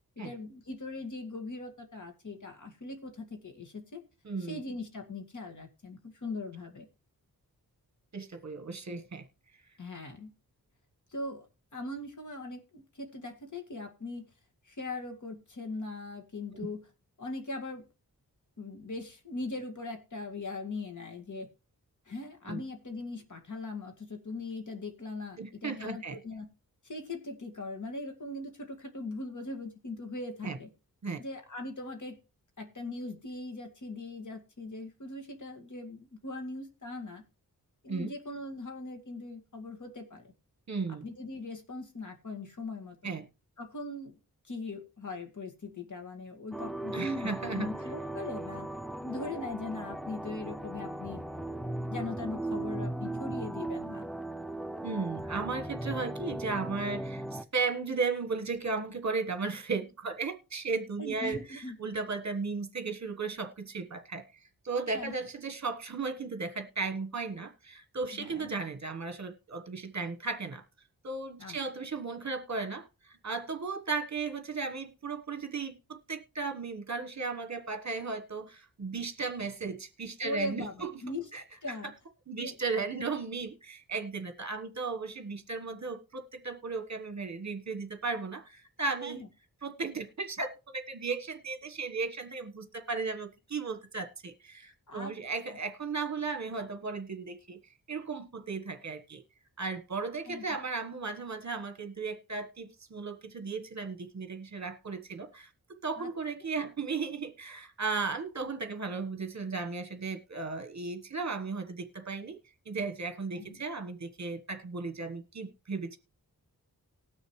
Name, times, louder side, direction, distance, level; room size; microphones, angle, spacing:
voice 1, 0.2-4.0 4.4-6.9 9.8-10.3 11.1-11.5 11.7-14.2 14.6-16.9 17.2-17.9 18.6-21.5 22.1-26.5 26.8-30.7 31.2-32.2 32.6-37.2 37.8-40.3 40.9-43.1 43.6-44.1 44.4-48.7 49.0-51.2 51.9-54.0 61.0-61.8 64.9-65.1 68.1-68.5 71.4-71.6 80.2-81.3 81.6-81.9 82.4-82.5 83.0-83.1 89.0-89.3 94.9-95.1 95.5-95.6 100.3-100.4 106.0-106.1 113.4-113.6, left 2 dB, 55° left, 2.2 m, -40 dB
voice 2, 4.2-4.6 8.1-9.2 22.5-22.6 25.4-26.2 30.4-30.6 31.0-31.2 37.9-38.1 40.7-41.0 43.0-43.3 46.9-47.7 54.8-64.3 64.6-70.6 71.0-80.9 81.3-81.7 82.3-89.2 89.6-97.6 97.9-99.2 99.6-112.4 112.7-116.0, right 4 dB, 50° right, 1.3 m, -35 dB
sound 1, 46.5-57.4, right 1 dB, ahead, 0.5 m, -37 dB
19.0 x 6.4 x 3.2 m
wide cardioid pair, 95°, 36 cm